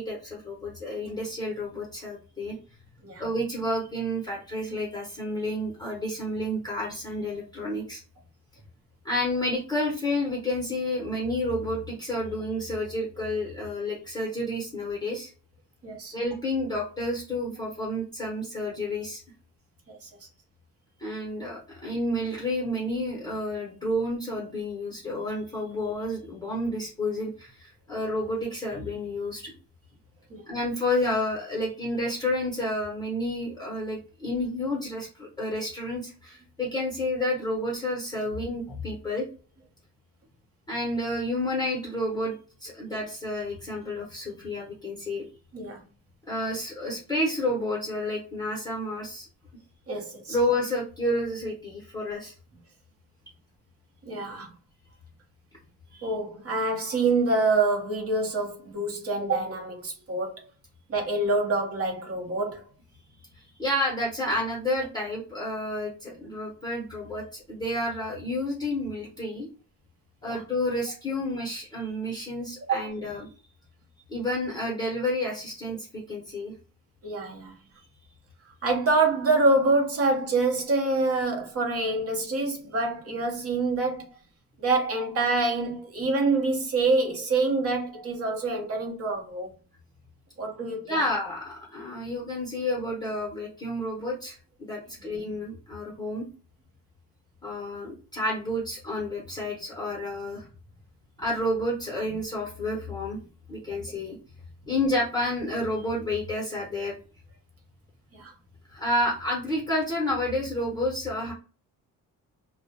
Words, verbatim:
types of robots. Uh, industrial robots are there, Yeah. uh, which work in factories like assembling or disassembling cars and electronics. And medical field, we can see many robotics are doing surgical uh, like surgeries nowadays, Yes. helping doctors to perform some surgeries. Yes. Yes. And uh, in military, many uh, drones are being used. One for wars, bomb disposal, uh, robotics are being used. Yeah. And for uh, like in restaurants, uh, many uh, like in huge rest- uh, restaurants, we can see that robots are serving people. And uh, humanoid robots, that's an example of Sophia, we can say. Yeah. Uh, s- space robots are like NASA, Mars, Yes. Yes. rovers are curiosity for us. Yeah. Oh, I have seen the videos of Boost and Dynamic Sport, the yellow dog like robot. Yeah, that's another type. Uh, it's weapon robots. They are uh, used in military uh, Yeah. to rescue mis- uh, missions and uh, even uh, delivery assistance, we can say. Yeah, yeah. I thought the robots are just uh, for uh, industries, but you are seeing that they are entire. Even we say saying that it is also entering to our home. What do you think? Yeah, uh, you can see about uh, vacuum robots that's clean our home, uh, chatbots on websites, or uh, are robots in software form, we can see. In Japan, uh, robot waiters are there. Yeah. Uh, agriculture nowadays, robots uh,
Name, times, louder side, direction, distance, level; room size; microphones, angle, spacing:
voice 1, 0.0-2.6 3.2-8.0 9.0-15.3 16.1-19.2 21.0-29.5 30.5-39.3 40.7-45.2 46.3-49.3 50.3-52.3 55.9-56.1 63.3-69.5 70.2-73.3 74.1-76.5 77.8-77.9 90.9-96.3 97.4-100.5 101.2-103.2 103.5-104.2 104.7-107.0 108.7-111.3, left 1 dB, 10° left, 0.7 m, -30 dB
voice 2, 15.8-16.2 19.9-20.1 30.3-30.4 45.5-45.8 49.9-50.4 54.0-54.5 56.0-60.4 60.9-62.6 70.2-70.4 72.7-72.8 77.0-77.5 78.6-84.1 84.6-89.5 90.4-90.8 108.1-108.3, right 3 dB, 45° right, 0.7 m, -26 dB
2.3 x 2.1 x 2.7 m
cardioid pair, 130°, 34 cm